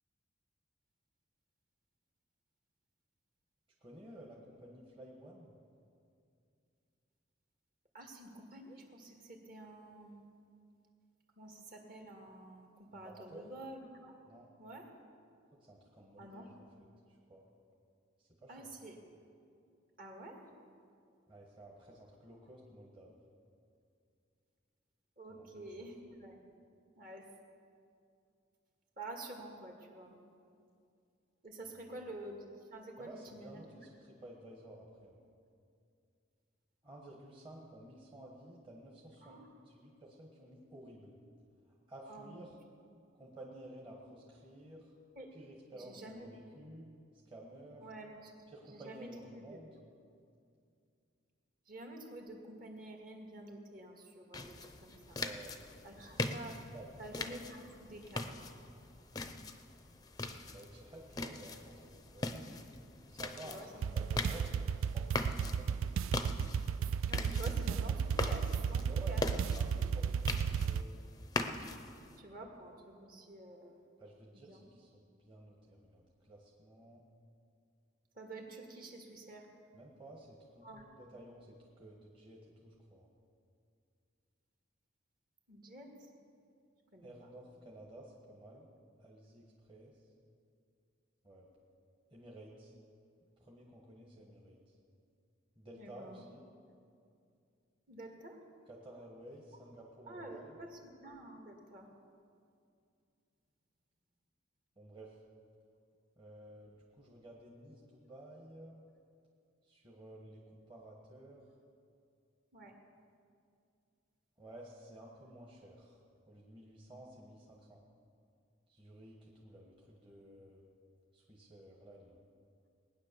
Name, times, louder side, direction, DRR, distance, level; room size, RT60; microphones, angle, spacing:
voice 1, 3.8-5.5 13.0-13.5 14.3-14.5 15.6-16.6 17.3-17.4 18.2-18.7 21.3-23.2 25.3-25.9 31.7-31.8 33.0-35.2 36.8-41.2 41.7-42.6 43.1-44.9 45.3-46.9 47.2-47.8 48.5-49.7 55.1-56.4 56.7-57.0 60.5-62.3 63.1-65.7 68.8-71.1 74.0-77.0 79.7-83.1 87.0-88.7 89.0-90.1 91.2-91.5 92.1-92.7 93.4-94.7 95.6-96.4 98.7-100.5 104.8-105.2 106.2-108.8 109.6-111.4 114.4-116.0 116.3-117.8 118.7-120.6 121.1-122.2, right 1 dB, 25° right, -3 dB, 1.5 m, -53 dB
voice 2, 7.9-10.2 11.4-14.2 14.6-14.9 16.2-16.5 18.5-19.0 20.0-20.5 25.2-26.4 27.0-27.3 29.0-30.2 31.4-33.6 39.2-39.6 42.0-42.5 45.2-45.3 45.7-46.3 47.8-48.3 48.7-49.6 51.7-55.2 55.8-56.6 57.0-58.5 63.4-63.9 67.1-69.2 72.2-73.8 74.3-74.7 78.1-79.5 80.6-80.8 85.5-86.1 86.9-87.1 95.8-96.2 97.9-98.4 100.1-101.9 112.5-112.7, right 1 dB, 45° right, 1 dB, 2.1 m, -49 dB
sound 1, 54.3-72.2, left 3 dB, 20° left, 0.6 m, -42 dB
sound 2, 63.8-70.8, right 7 dB, 80° right, 0.3 m, -34 dB
19.5 x 9.8 x 6.9 m, 2.4 s
head